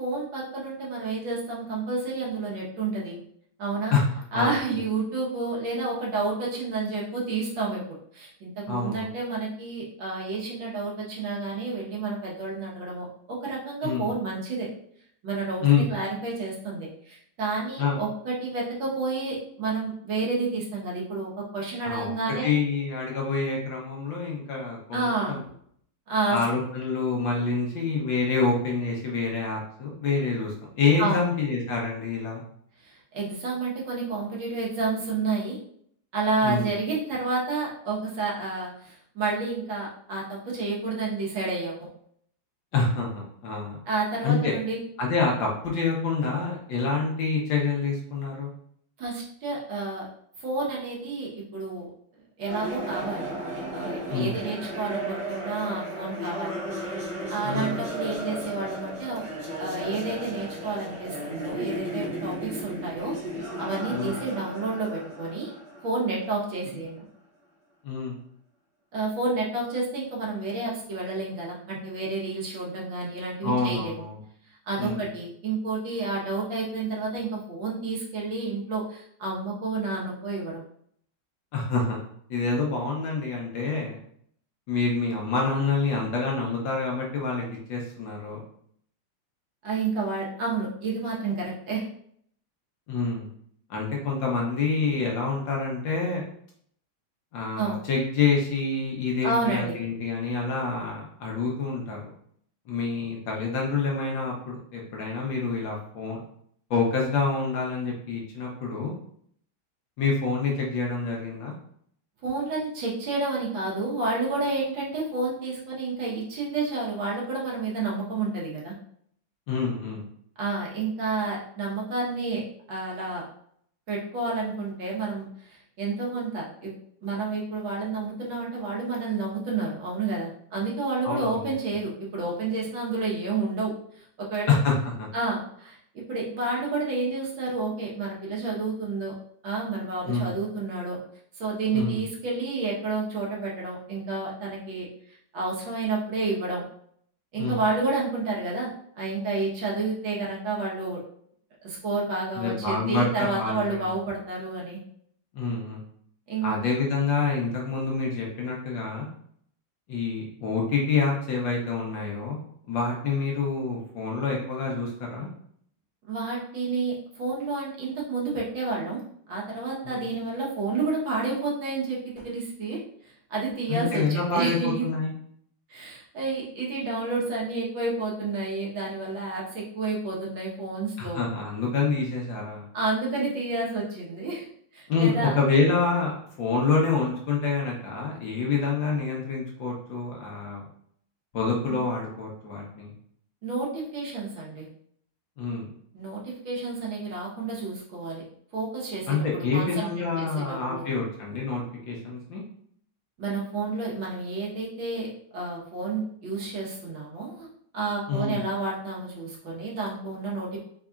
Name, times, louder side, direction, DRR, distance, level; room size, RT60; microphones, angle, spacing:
voice 1, 0.0-3.2 3.6-4.0 4.3-7.8 8.1-14.7 15.2-22.5 24.9-25.4 26.1-26.4 31.0-31.2 32.8-35.6 36.1-41.9 43.9-44.8 49.0-50.1 50.4-51.9 52.4-53.2 53.7-56.9 57.3-59.2 59.6-63.1 63.6-65.5 65.8-67.0 68.9-73.9 74.7-80.6 89.6-91.8 97.6-97.8 99.2-99.8 112.2-118.7 120.4-122.4 122.7-123.2 123.9-126.7 127.0-134.5 135.1-139.1 139.4-141.0 141.4-144.9 145.3-146.6 147.3-148.7 149.0-151.0 151.6-154.8 156.3-156.6 166.1-169.0 169.3-172.8 173.3-174.9 175.7-181.2 182.7-184.5 184.7-185.3 193.4-194.7 195.9-198.2 198.5-200.9 203.2-205.1 205.3-207.5 207.7-210.7, right 3 dB, 75° right, -4 dB, 2.0 m, -30 dB
voice 2, 8.7-9.1 13.8-14.1 15.6-15.9 17.8-18.0 21.8-22.1 22.4-25.4 26.3-32.4 36.4-36.7 42.7-43.8 44.2-44.5 45.0-48.5 54.1-54.4 57.4-57.8 63.9-64.2 66.7-66.8 67.8-68.2 73.4-74.2 74.8-75.1 81.5-82.0 82.3-84.0 84.7-88.4 92.9-93.3 93.7-96.2 97.3-102.1 102.7-106.2 106.7-108.9 110.0-111.5 119.5-120.1 131.0-131.5 134.5-135.1 140.0-140.4 141.7-142.0 147.4-147.6 152.3-153.9 155.3-155.8 156.4-159.1 159.9-162.4 162.7-165.3 169.8-170.0 173.7-175.1 181.0-182.7 184.9-190.6 191.3-192.9 195.4-195.7 199.1-202.4 208.1-208.4, left 4 dB, 70° left, -2 dB, 1.6 m, -27 dB
sound 1, 52.5-66.6, right 1 dB, 35° right, 0.4 m, -34 dB
4.7 x 4.1 x 2.4 m, 0.64 s
omnidirectional pair, 2.2 m